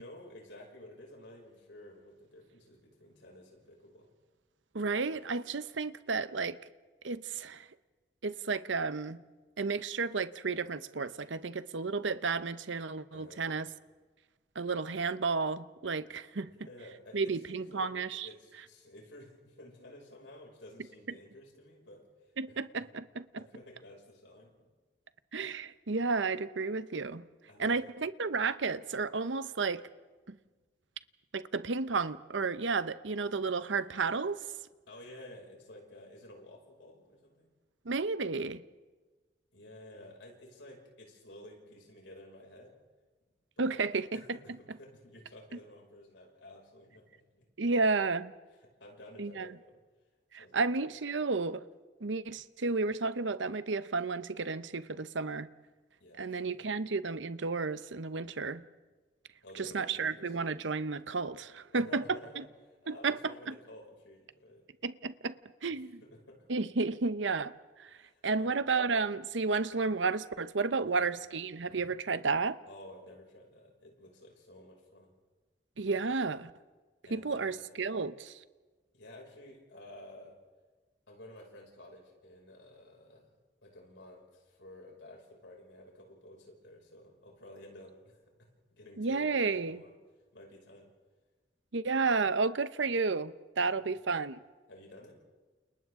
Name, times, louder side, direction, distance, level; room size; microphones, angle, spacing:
voice 1, 0.0-4.1 13.1-13.6 16.5-17.9 18.2-22.1 22.5-22.6 23.4-24.7 27.5-27.9 34.9-37.5 39.5-42.8 43.6-47.5 48.8-49.8 50.4-50.6 56.0-56.7 59.4-60.2 61.7-64.7 65.7-66.5 68.0-68.6 70.9-71.1 72.6-75.1 77.0-77.8 78.9-80.4 81.1-83.3 83.6-90.0 90.3-90.9 93.8-94.1 94.7-95.2, left 1 dB, 80° left, 5.9 m, -52 dB
voice 2, 4.7-6.6 7.0-7.7 8.2-9.2 9.6-13.7 14.5-16.5 17.1-18.3 22.4-23.3 25.3-27.2 27.6-29.8 30.3-30.4 31.3-34.4 37.9-38.6 43.6-44.4 47.6-48.3 49.2-49.5 50.3-51.6 52.0-55.5 56.2-58.6 59.5-62.4 62.9-63.5 64.8-65.3 65.6-66.0 66.5-67.5 67.8-67.9 68.2-72.6 75.8-76.5 77.1-78.4 89.0-89.8 91.7-94.4, right 4 dB, 85° right, 0.8 m, -32 dB
29.5 x 29.0 x 3.8 m
head